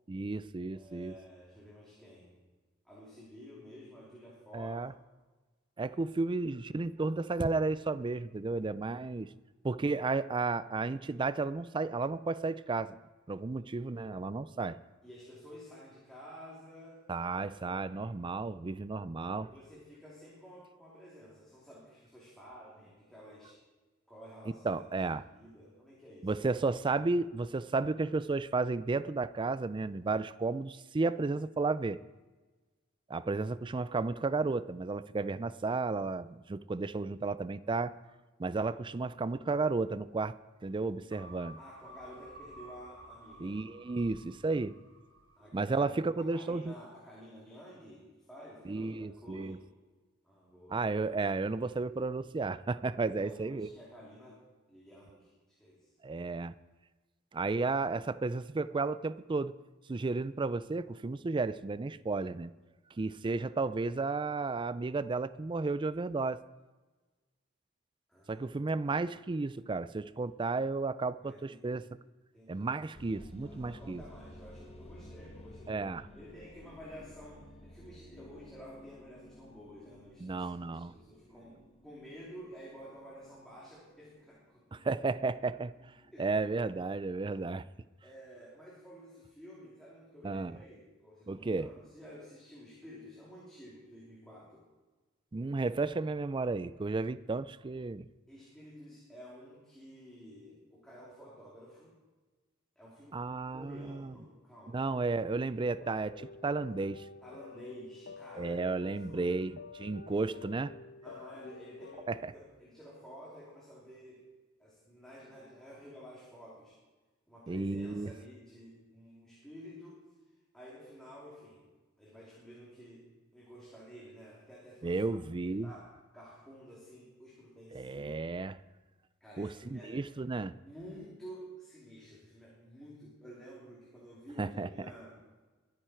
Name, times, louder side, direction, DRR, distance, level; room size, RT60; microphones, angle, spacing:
voice 1, 0.1-1.1 4.5-4.9 5.8-9.3 9.6-13.0 13.3-14.8 17.1-19.5 24.6-25.2 26.2-32.0 33.1-37.9 38.4-40.4 40.6-41.6 43.4-44.8 45.5-46.8 48.7-49.6 50.7-53.7 56.0-56.5 57.3-59.5 59.9-62.5 63.0-66.4 68.3-71.8 72.5-74.0 75.7-76.1 80.2-80.9 84.8-85.7 86.2-87.7 90.2-90.6 91.3-91.7 95.3-98.1 103.1-104.1 104.7-107.1 108.4-110.7 112.1-112.3 117.5-118.1 124.8-125.7 127.7-128.6 129.4-130.6 134.4-134.7, right 3 dB, 25° right, 16 dB, 0.4 m, -33 dB
voice 2, 0.7-2.4 2.8-4.7 15.0-18.0 19.4-23.6 24.1-24.8 25.3-26.3 41.6-43.6 45.4-49.7 50.2-50.8 53.1-54.4 54.7-55.3 55.6-55.9 68.1-68.4 68.9-69.1 71.2-71.8 72.3-72.7 73.4-75.7 76.1-80.4 80.7-84.8 86.1-86.4 88.0-94.7 98.3-101.9 102.7-104.8 107.2-108.6 109.1-109.5 110.1-110.3 111.0-114.3 114.6-116.8 117.3-120.1 120.5-121.6 122.0-125.0 125.4-128.1 129.2-130.0 130.6-135.2, equal, ahead, -7 dB, 3.3 m, -51 dB
sound 1, 41.1-45.8 46.2-46.3, right 1 dB, 75° right, 2.2 m, -53 dB
sound 2, 72.9-87.0, left 1 dB, 30° left, 1.1 m, -54 dB
sound 3, 105.7-112.2, left 4 dB, 55° left, 0.5 m, -49 dB
22.5 x 9.6 x 4.5 m, 1.2 s
head